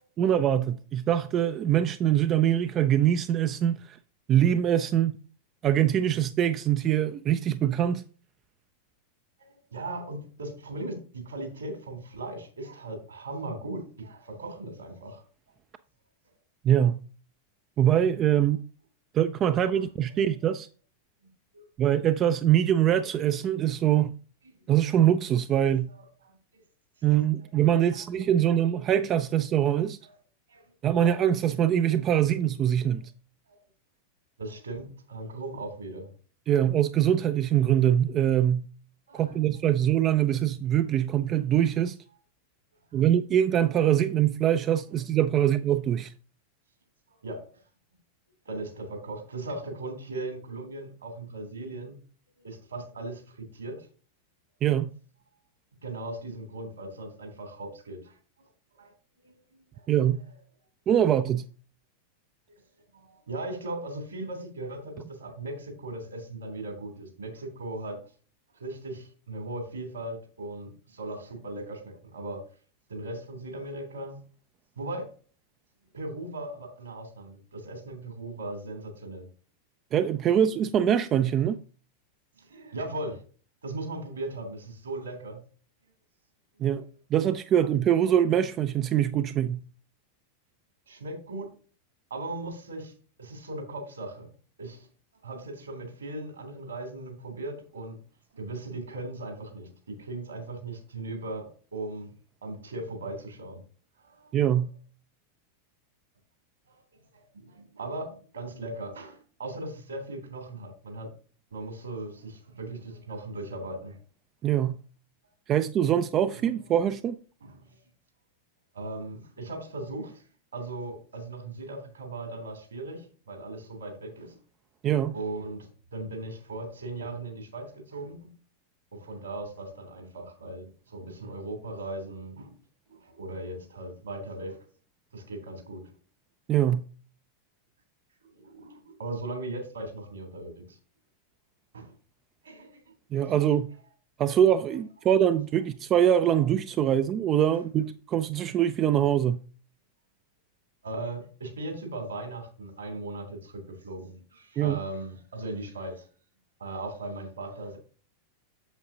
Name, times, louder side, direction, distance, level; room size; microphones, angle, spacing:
voice 1, 0.2-4.0 4.3-5.1 5.6-8.0 16.6-17.0 17.8-18.6 19.1-20.7 21.8-24.1 24.7-25.9 27.0-30.0 30.8-33.0 36.5-38.6 39.1-42.0 42.9-46.1 54.6-54.9 59.9-60.2 60.9-61.4 79.9-81.6 86.6-86.8 87.1-89.6 104.3-104.7 114.4-114.8 115.5-117.2 124.8-125.1 136.5-136.8 143.1-143.7 144.2-149.4 154.6-154.8, right 10 dB, 30° right, 0.4 m, -23 dB
voice 2, 9.4-15.2 21.5-21.6 24.5-24.6 25.9-26.6 27.9-28.0 30.0-30.1 30.5-30.7 33.5-33.6 34.4-36.1 39.1-39.4 42.9-43.0 47.2-47.5 48.4-52.0 52.3-53.8 55.8-58.2 58.7-58.9 59.2-59.9 62.9-68.0 68.5-72.4 72.9-74.2 74.8-75.1 75.9-79.3 82.4-83.2 83.6-85.4 90.9-91.5 92.1-92.9 93.2-94.3 94.6-94.9 95.2-98.0 98.3-102.1 102.4-103.6 104.0-104.3 106.7-111.1 111.5-114.0 116.3-116.5 117.4-117.6 118.7-120.2 120.5-124.3 125.1-128.3 128.9-132.5 132.9-134.6 135.1-135.9 138.2-140.8 141.7-141.9 142.4-142.9 147.5-147.6 150.8-156.0 156.6-157.8, right 2 dB, 75° right, 3.0 m, -38 dB
8.1 x 7.3 x 2.8 m
figure-of-eight pair, 90°, 0 cm